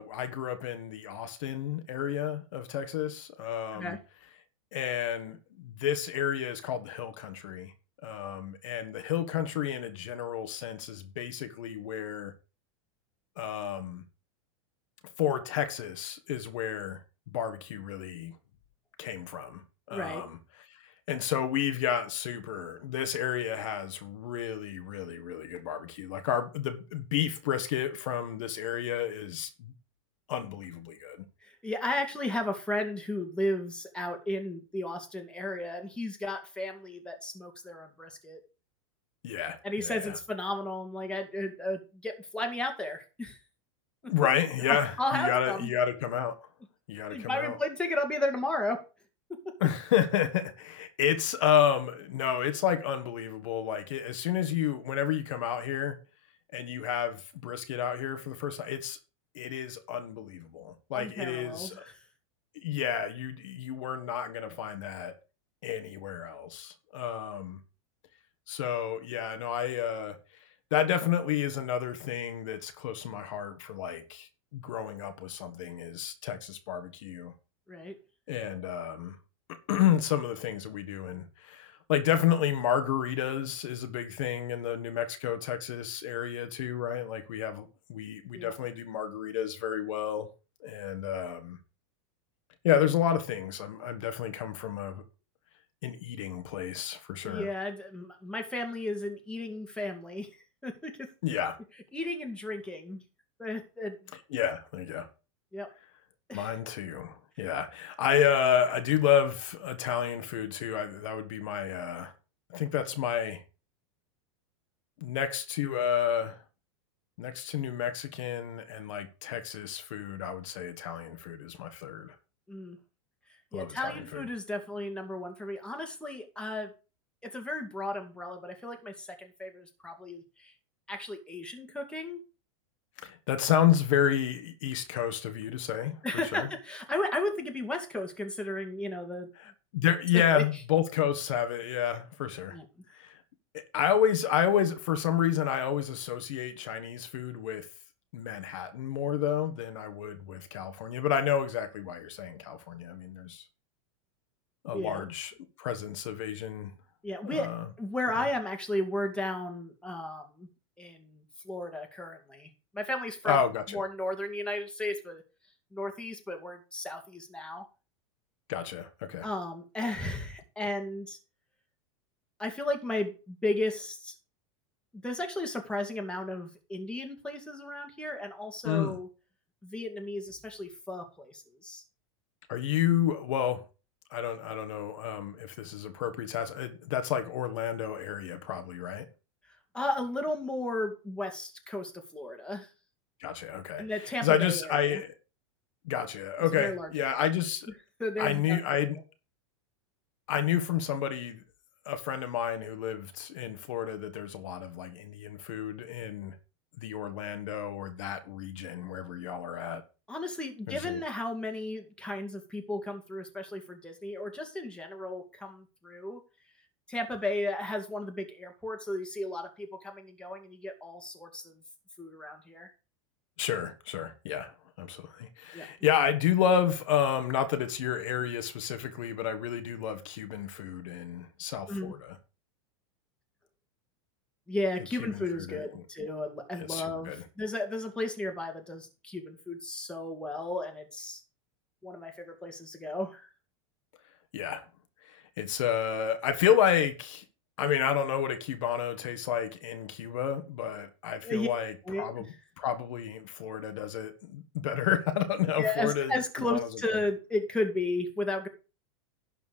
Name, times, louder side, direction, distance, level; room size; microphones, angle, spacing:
voice 1, 0.0-3.9 4.7-7.7 8.0-12.3 13.4-14.0 15.2-17.0 17.3-18.3 19.0-20.4 21.1-29.7 30.3-31.2 39.2-40.2 44.1-46.3 46.9-47.6 49.6-55.9 56.5-59.0 59.3-61.9 62.5-65.1 65.6-67.6 68.5-70.2 70.7-77.3 78.3-79.2 79.7-90.3 90.6-91.6 92.6-95.0 95.8-97.5 101.2-101.5 104.3-105.1 106.3-112.1 112.5-113.4 115.0-116.4 117.2-122.1 123.5-124.2 133.0-135.9 136.3-136.5 139.4-142.6 142.9-143.2 143.7-147.7 148.1-153.4 154.6-155.3 155.6-156.7 157.2-157.6 163.2-163.8 168.5-169.3 178.6-179.0 182.5-183.6 184.1-189.0 193.2-193.8 194.2-195.1 195.8-197.7 198.2-199.0 200.3-201.4 201.8-206.4 206.8-209.8 210.7-211.0 223.4-232.2 235.0-235.8 236.6-237.2 244.3-244.6 245.1-247.2 247.6-252.3 252.6-256.1 256.5-256.7, left 10 dB, 70° left, 1.6 m, -30 dB
voice 2, 19.9-20.2 31.4-38.4 39.6-43.4 44.0-44.1 44.7-45.7 47.1-48.8 60.9-61.9 77.7-78.0 88.3-88.5 97.2-100.3 100.6-100.9 101.9-103.0 103.4-104.0 105.5-105.7 106.3-106.6 107.4-107.5 122.5-122.8 123.5-126.7 127.3-130.5 130.9-132.2 136.0-139.3 140.1-140.4 142.5-142.6 154.7-155.0 157.0-157.5 157.8-160.5 160.8-163.4 163.7-165.2 165.7-167.6 169.2-171.2 172.4-174.1 174.9-179.1 179.6-181.8 189.7-192.7 193.8-195.0 196.5-197.2 198.0-198.6 210.1-216.2 216.9-221.6 222.0-222.7 225.5-225.7 231.7-231.9 234.5-241.2 241.8-243.3 251.2-251.5 251.9-252.3 255.6-258.5, left 2 dB, 5° left, 2.2 m, -34 dB
11.5 x 4.6 x 6.6 m
supercardioid pair, 125°, 17 cm